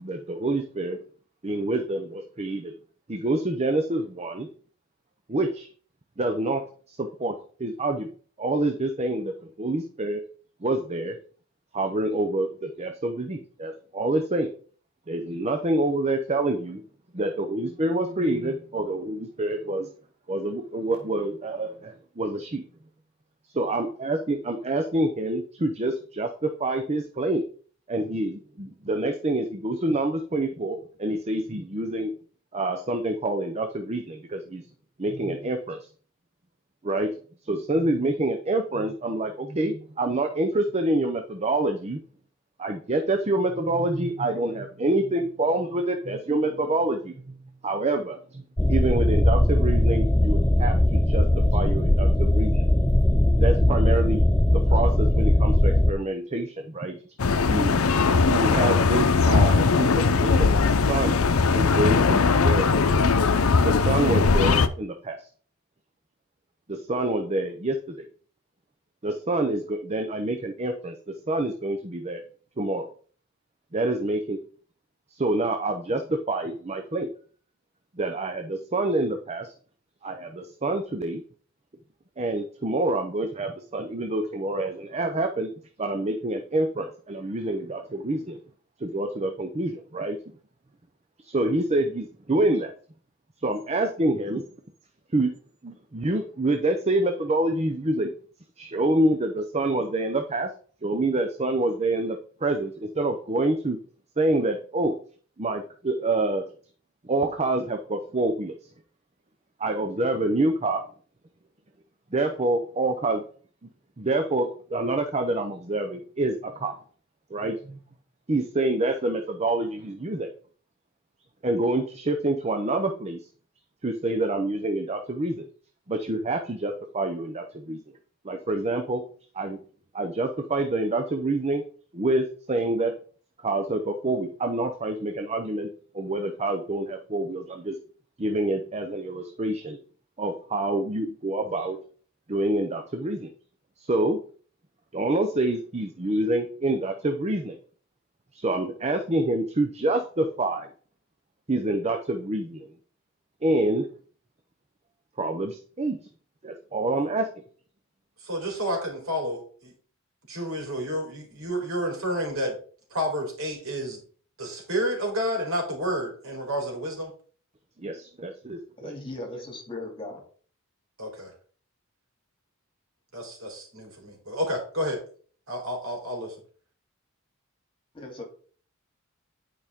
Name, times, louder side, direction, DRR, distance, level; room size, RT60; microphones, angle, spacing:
voice 1, 0.0-1.0 1.4-2.7 3.1-4.5 5.3-5.7 6.2-8.1 8.4-10.2 10.6-11.2 11.7-14.5 15.1-16.8 17.1-19.9 20.3-22.6 23.5-27.4 27.9-32.1 32.5-34.6 35.0-35.9 36.8-37.1 37.4-42.0 42.6-47.4 47.6-52.7 53.4-54.2 54.5-57.0 57.4-57.8 58.2-61.2 61.5-62.7 63.6-65.3 66.7-68.1 69.0-72.2 72.6-72.9 73.7-74.4 75.1-77.1 78.0-79.5 80.0-81.2 82.2-85.5 85.8-88.4 88.8-90.2 91.2-92.7 93.4-94.4 95.1-95.3 95.6-98.1 98.6-100.5 100.8-103.8 104.2-105.0 105.4-106.4 107.0-108.6 109.6-110.8 112.1-113.2 114.0-116.8 117.3-117.8 118.3-120.3 121.4-123.2 123.8-125.5 125.9-127.8 128.2-129.0 129.3-129.6 129.9-131.6 131.9-132.9 133.4-137.8 138.2-139.8 140.2-141.8 142.3-143.3 143.8-144.2 144.9-147.6 148.3-150.7 151.5-152.7 153.4-153.9 155.2-156.0 156.4-157.3 167.8-168.9, right 2 dB, 30° right, 5 dB, 0.7 m, -27 dB
sound 1, 48.6-55.9, left 1 dB, 10° left, 0.5 m, -20 dB
sound 2, 57.2-64.7, left 4 dB, 90° left, 0.7 m, -20 dB
voice 2, 158.2-159.7 160.3-162.6 162.9-164.0 164.4-167.1 171.0-171.3 173.1-175.0 175.5-176.3, equal, 75° right, 1 dB, 3.6 m, -30 dB
voice 3, 168.8-170.2 177.9-178.2, left 2 dB, 25° left, 2 dB, 2.3 m, -37 dB
11.0 x 5.1 x 3.6 m, 0.44 s
head